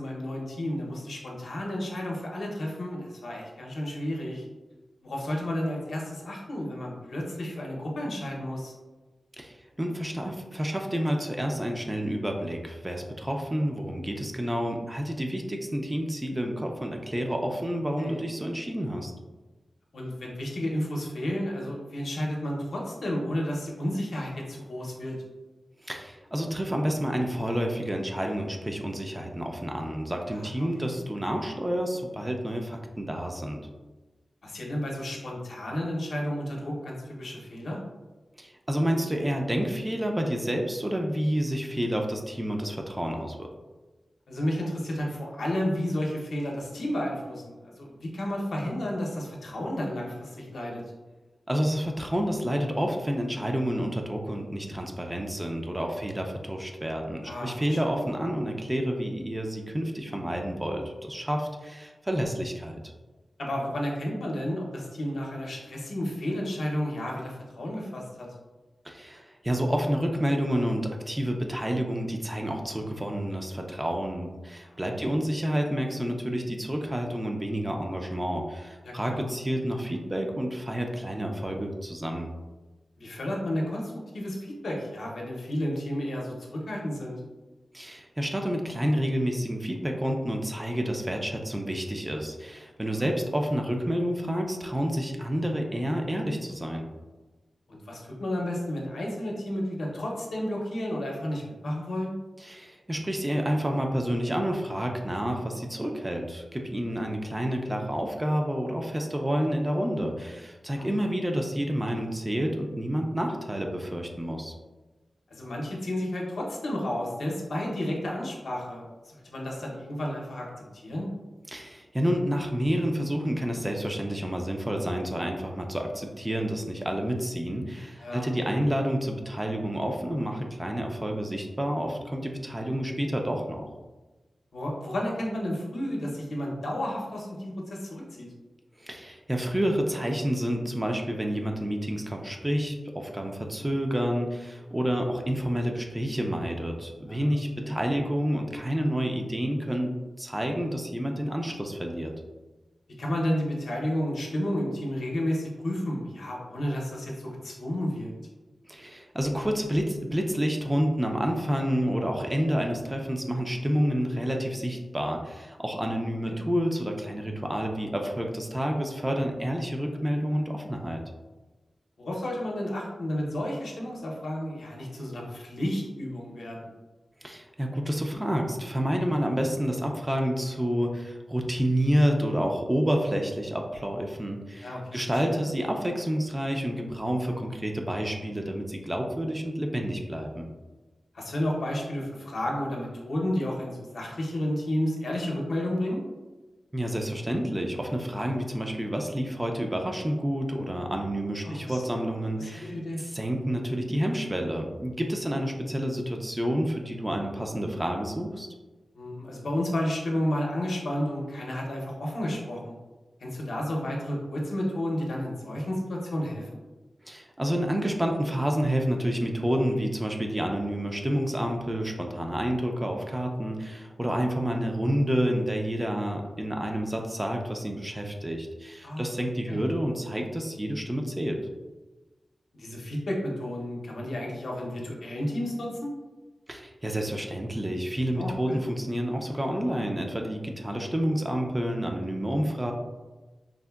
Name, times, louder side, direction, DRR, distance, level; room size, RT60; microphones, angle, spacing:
voice 1, 0.0-4.5 5.0-8.7 18.0-18.2 19.9-25.2 30.3-30.4 30.8-30.9 34.4-37.8 41.5-41.6 44.3-50.8 57.2-58.0 63.4-68.3 75.0-75.1 78.8-79.2 83.0-87.2 92.9-93.1 97.7-102.1 110.8-110.9 115.3-120.5 120.7-121.1 128.0-128.5 134.5-138.3 147.1-147.3 147.6-147.7 153.0-158.1 166.3-166.4 172.0-176.7 184.6-185.4 191.1-196.0 201.4-201.9 202.4-203.0 208.9-212.7 213.2-216.5 228.8-229.1 229.5-229.6 232.5-235.9 238.2-238.6, left 1 dB, 80° left, -2 dB, 0.6 m, -32 dB
voice 2, 9.4-19.1 25.8-33.6 38.4-43.5 51.5-62.8 68.8-82.3 87.7-96.9 102.4-114.5 121.5-133.7 138.8-152.1 158.7-171.0 177.2-190.5 196.7-202.7 203.0-208.5 217.0-231.4 236.5-242.7, equal, 20° right, 2 dB, 0.3 m, -29 dB
3.5 x 2.1 x 2.2 m, 1.2 s
wide cardioid pair, 90°, 0 cm